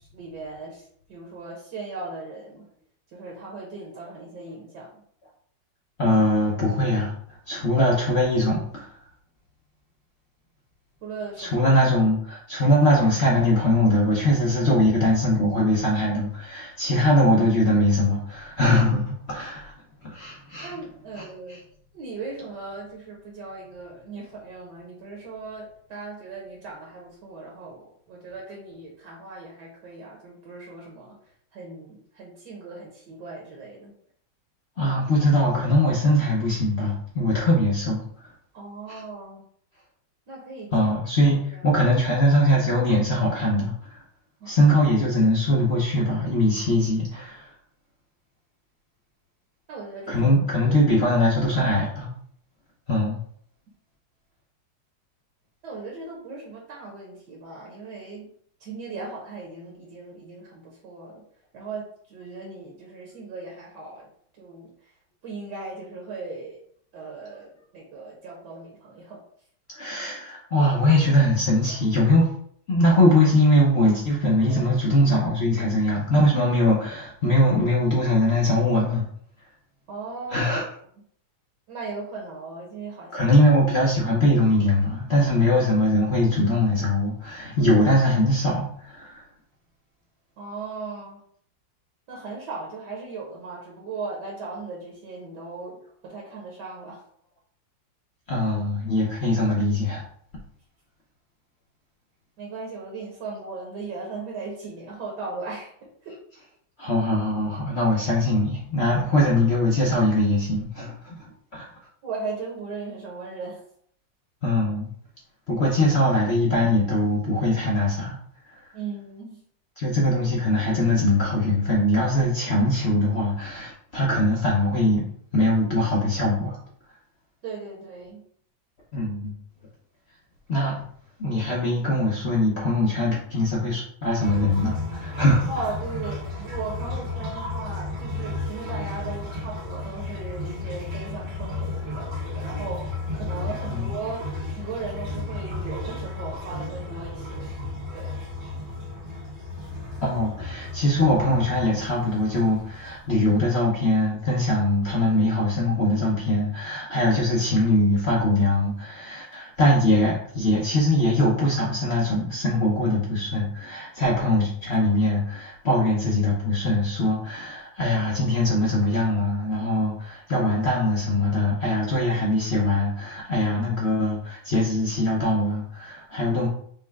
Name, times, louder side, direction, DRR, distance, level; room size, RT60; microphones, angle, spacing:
voice 1, 0.1-2.7 3.1-5.0 11.0-11.6 20.6-21.6 21.9-31.2 31.5-33.9 38.5-39.4 40.3-40.9 41.2-41.7 44.4-44.5 49.7-50.2 55.6-58.3 58.6-61.2 61.5-64.1 64.4-64.9 65.2-66.6 66.9-69.2 74.5-74.6 79.9-80.5 81.7-83.3 90.4-91.2 92.1-97.0 102.4-105.7 106.0-106.2 112.0-113.6 118.7-119.4 127.4-128.2 135.5-144.3 144.6-147.5 147.9-148.2, right 3 dB, 65° right, -2 dB, 1.5 m, -37 dB
voice 2, 6.0-7.1 7.5-8.9 11.4-19.7 20.0-20.7 34.8-38.0 38.9-39.0 40.7-44.0 44.5-47.5 50.1-52.1 52.9-53.2 69.7-72.3 72.7-79.0 80.3-80.6 83.1-89.2 98.3-100.0 106.8-111.2 111.5-111.7 114.4-114.9 115.5-118.2 118.5-118.6 119.8-125.1 125.3-126.6 128.9-129.3 130.5-130.7 131.2-135.5 143.7-143.9 150.0-176.5, left 1 dB, 55° left, -4 dB, 0.7 m, -22 dB
sound 1, 134.2-153.4, left 2 dB, 85° right, 2.0 m, -33 dB
5.3 x 2.2 x 3.4 m, 0.62 s
omnidirectional pair, 2.0 m